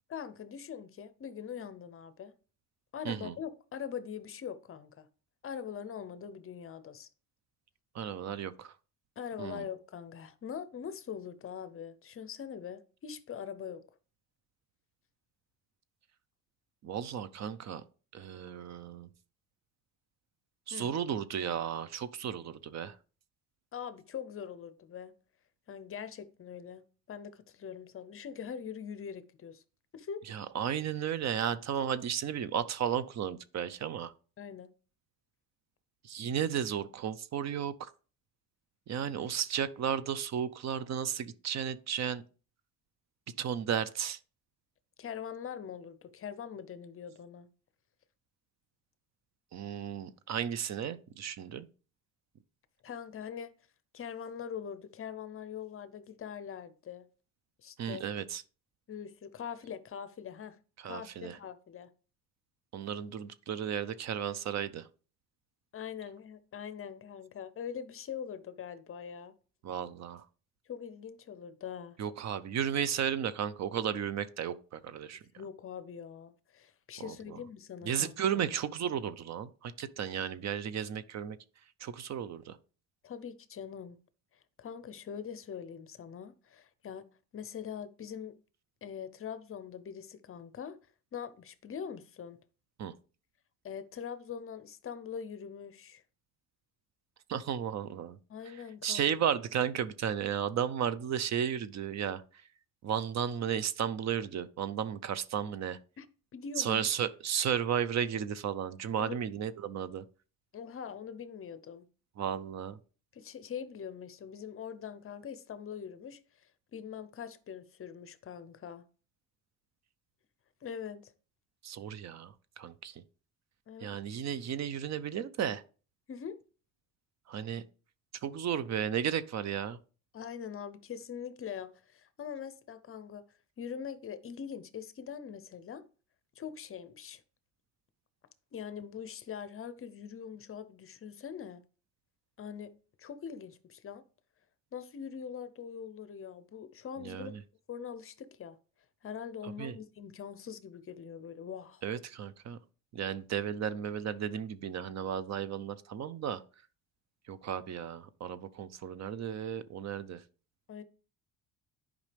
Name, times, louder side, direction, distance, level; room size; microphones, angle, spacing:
voice 1, 0.1-2.3 2.9-5.1 5.4-7.1 9.2-13.8 20.7-20.9 23.7-25.1 25.7-26.8 27.1-29.6 29.9-30.2 34.4-34.7 45.0-47.5 52.8-53.5 53.9-57.1 57.6-58.0 58.9-60.6 60.8-61.9 65.7-69.3 70.7-72.0 75.4-78.2 83.0-84.0 84.3-87.1 87.3-88.4 88.8-90.8 91.1-92.4 93.6-96.0 98.3-99.1 106.0-106.8 109.0-109.2 110.5-111.9 113.1-118.8 120.6-121.1 123.7-124.0 126.1-126.3 130.1-133.2 133.6-135.8 136.4-137.2 138.5-141.6 142.4-144.0 144.7-147.3 147.7-148.6 149.0-151.8 160.7-160.8, left 7 dB, 35° left, 0.7 m, -43 dB
voice 2, 7.9-8.7 9.4-9.6 16.8-17.8 18.1-19.1 20.7-23.0 30.3-34.1 36.0-37.9 38.9-42.2 43.4-44.2 49.5-51.7 57.8-58.4 60.8-61.4 62.7-64.9 69.6-70.2 72.0-75.2 77.0-77.4 77.8-81.4 81.8-82.6 92.8-92.9 97.3-98.2 98.5-98.6 98.8-102.2 102.8-105.8 106.6-110.0 112.2-112.8 121.6-123.0 123.8-125.6 127.3-127.6 128.2-129.8 147.0-147.4 149.4-149.8 151.8-152.6 152.9-156.4 157.3-160.2, right 8 dB, 45° right, 0.6 m, -34 dB
10.5 x 5.2 x 3.3 m
cardioid pair, 130°, 37 cm